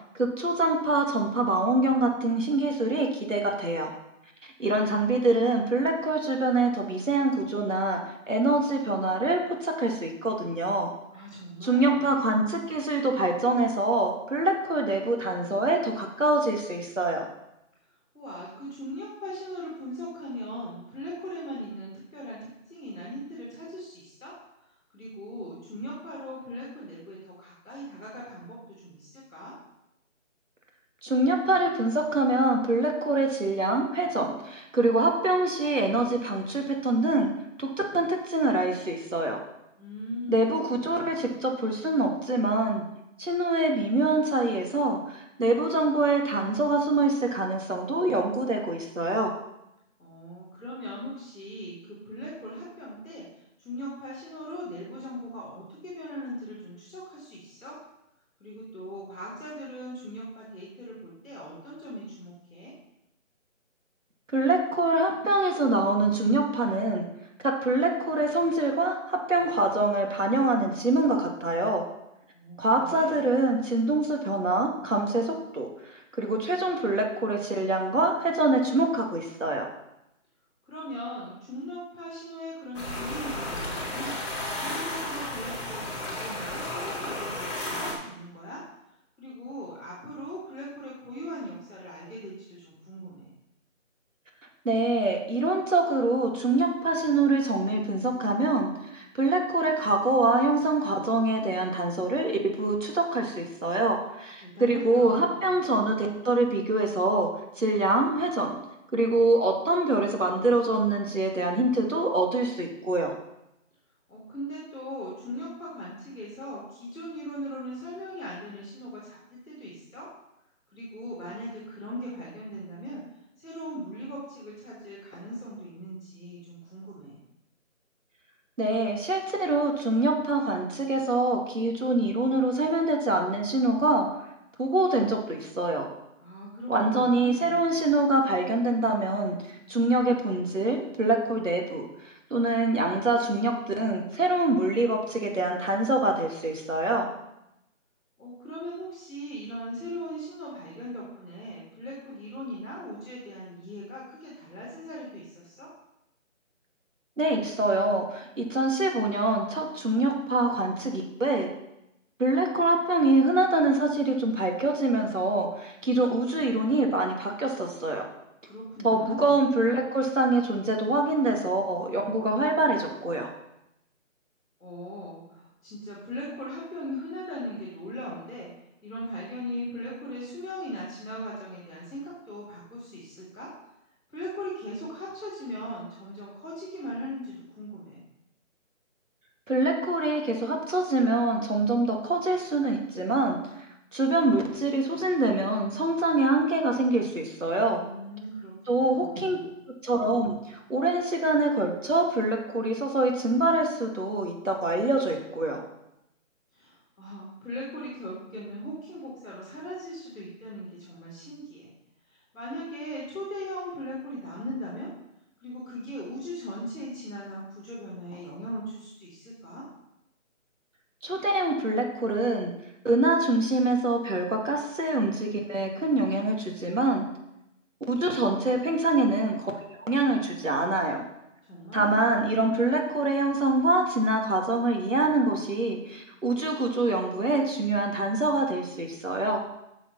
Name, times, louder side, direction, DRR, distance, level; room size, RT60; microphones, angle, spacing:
voice 1, 0.2-3.9 4.6-8.0 8.3-10.9 11.6-17.3 31.0-37.3 37.6-39.4 40.3-42.8 43.2-49.3 64.3-67.0 67.4-71.8 72.6-79.7 94.6-107.3 107.6-108.6 108.9-113.1 128.6-134.1 134.6-135.9 136.7-139.4 139.7-147.1 157.2-161.5 162.2-168.1 168.8-173.3 189.5-193.4 193.9-197.8 198.7-199.4 199.8-205.6 221.0-222.5 222.8-227.0 227.9-231.0 231.7-239.4, right 2 dB, 70° right, 1 dB, 2.6 m, -25 dB
voice 2, 11.1-12.2 18.1-24.3 24.9-29.5 39.8-41.4 50.0-57.8 58.4-62.7 72.3-73.3 80.6-88.6 89.2-93.3 104.4-105.6 114.1-120.1 120.7-123.0 123.4-127.2 136.2-137.7 148.2-155.7 168.4-169.4 174.6-178.5 178.8-183.5 184.1-188.0 197.7-199.5 206.5-211.7 212.1-214.9 215.4-219.7 231.4-232.0, equal, 5° left, -18 dB, 1.8 m, -39 dB
sound 1, 82.7-87.9, left 1 dB, 20° left, 2.7 m, -33 dB
8.6 x 7.0 x 5.7 m, 0.83 s
figure-of-eight pair, 175°, 39 cm